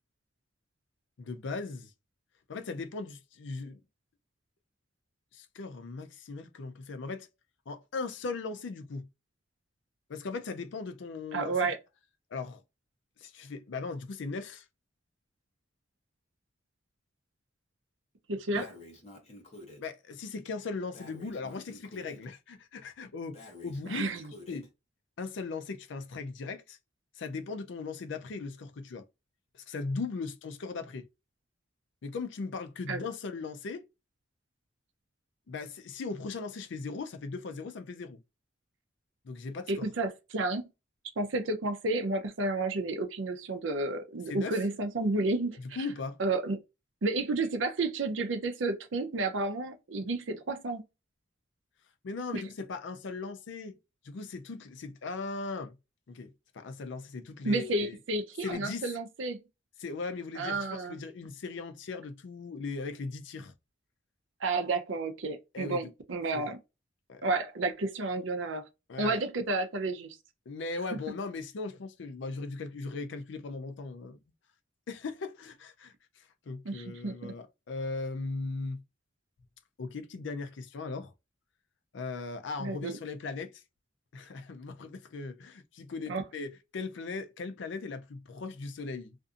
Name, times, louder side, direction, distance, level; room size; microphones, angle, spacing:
voice 1, 1.2-1.9 2.5-3.8 5.3-7.3 7.7-9.1 10.1-11.8 12.3-12.6 13.2-14.7 18.5-18.7 19.8-24.1 24.5-24.7 25.2-26.8 27.2-29.1 29.5-31.1 32.0-33.8 35.5-38.2 39.2-39.8 44.3-44.6 45.6-46.2 52.0-53.8 54.0-55.8 56.1-58.0 58.4-58.9 59.8-63.5 65.5-65.9 66.3-66.5 67.1-67.2 68.9-69.2 70.5-74.2 74.9-78.8 79.8-81.1 81.9-83.6 84.1-89.2, left 4 dB, 65° left, 0.4 m, -38 dB
voice 2, 11.3-11.8 18.3-18.7 23.9-24.2 32.9-33.0 39.7-40.7 41.2-45.6 46.2-46.6 47.0-50.8 52.3-52.4 57.4-59.4 60.4-61.0 64.4-66.6 67.2-68.7 69.0-70.2 76.6-77.3 82.6-83.0 86.1-86.2, right 2 dB, 80° right, 0.6 m, -31 dB
Breathing, 18.5-19.9 20.9-22.3 23.3-24.7, left 1 dB, 35° left, 0.9 m, -50 dB
2.6 x 2.5 x 2.4 m
head